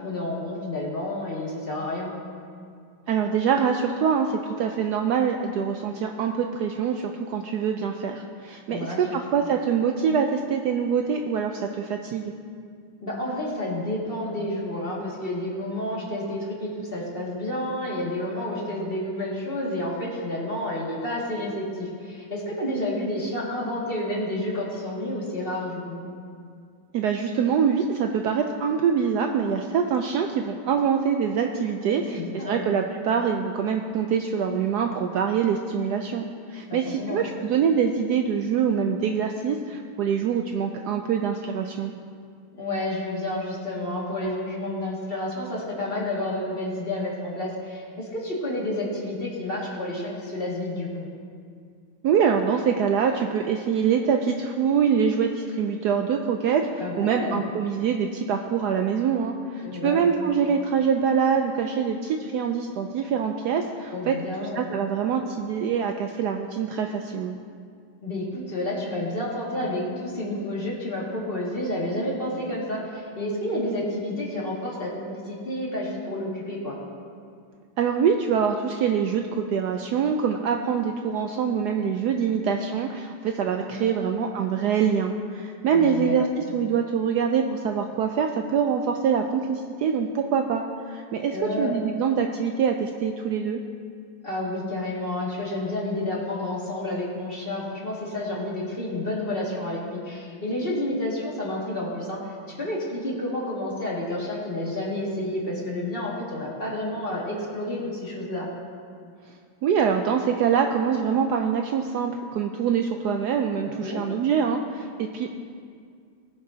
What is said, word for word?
on est en rond finalement et ça sert à rien. Alors déjà, rassure-toi, hein, c'est tout à fait normal de ressentir un peu de pression, surtout quand tu veux bien faire. Mais Tu me est-ce que rassures. parfois ça te motive à tester des nouveautés ou alors ça te fatigue? Bah, en vrai, ça dépend des jours, hein, parce qu'il y a des moments, je teste des trucs et tout, ça se passe bien, et il y a des moments où je teste des nouvelles choses et en fait, finalement, heu, il est pas assez réceptif. Est-ce que tu as déjà vu des chiens inventer eux-mêmes des jeux quand ils s'ennuient ou c'est rare du coup? Et bah justement, oui, ça peut paraître un peu bizarre, mais il y a certains chiens qui vont inventer des activités, C'est mais c'est vrai que dingue. la plupart, ils vont quand même compter sur leur humain pour varier les stimulations. Bah, Mais si tu veux, forcément. je peux donner des idées de jeux ou même d'exercices pour les jours où tu manques un peu d'inspiration. Ouais, je veux bien justement, hein, pour les jours où je manque d'inspiration, ça serait pas mal d'avoir de nouvelles idées à mettre en place. Est-ce que tu connais des activités qui marchent pour les chiens qui se lassent vite du coup? Oui, alors dans ces cas-là, tu peux essayer les tapis de fouille, les jouets distributeurs de croquettes Pas ou même mal. improviser des petits parcours à la maison, hein. Tu peux même Ouais, changer les trajets de balade ou cacher des petites friandises dans différentes pièces. En trop fait, tout ça, bien. ça va vraiment t'aider à casser la routine très facilement. Beh, écoute, heu, là, tu m'as bien tenté avec tous ces nouveaux jeux que tu m'as proposés. J'avais jamais pensé comme ça. Et est-ce qu'il y a des activités qui renforcent la complicité, pas juste pour l'occuper, quoi? Alors oui, tu vas avoir tout ce qui est les jeux de coopération, comme apprendre des tours ensemble ou même les jeux d'imitation. En fait, ça va créer vraiment un vrai lien. Même les Génial. exercices où il doit te regarder pour savoir quoi faire, ça peut renforcer la complicité, donc pourquoi pas. Mais est-ce que tu veux des Ouais. exemples d'activités à tester tous les deux? Ah oui, carrément, hein. Tu vois, j'aime bien l'idée d'apprendre ensemble avec mon chien. Franchement, c'est ça, j'ai envie de créer une bonne relation avec lui. Et les jeux d'imitation, ça m'intrigue en plus, hein. Tu peux m'expliquer comment commencer avec un chien qui n'a jamais essayé? Parce que le mien, en fait, on n'a pas vraiment, heu, exploré toutes ces choses-là. Oui, alors dans ces cas-là, commence vraiment par une action simple, comme tourner sur toi-même ou même toucher un Mmh. objet, hein. Et puis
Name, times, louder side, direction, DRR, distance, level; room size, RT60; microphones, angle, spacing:
voice 1, 0.0-2.1 8.7-9.2 13.0-26.0 31.8-32.7 36.7-37.3 42.5-51.1 56.8-57.4 59.6-60.1 63.9-64.6 68.0-76.8 83.6-84.2 85.7-86.2 91.3-91.7 94.2-108.5 113.6-114.0, left 1 dB, 25° left, -5 dB, 2.2 m, -30 dB
voice 2, 3.1-12.3 26.9-41.9 52.0-64.2 64.5-67.3 77.8-86.3 86.5-93.6 109.6-115.3, right 7 dB, 90° right, 4 dB, 0.8 m, -24 dB
20.5 x 7.5 x 2.8 m, 2.2 s
omnidirectional pair, 2.3 m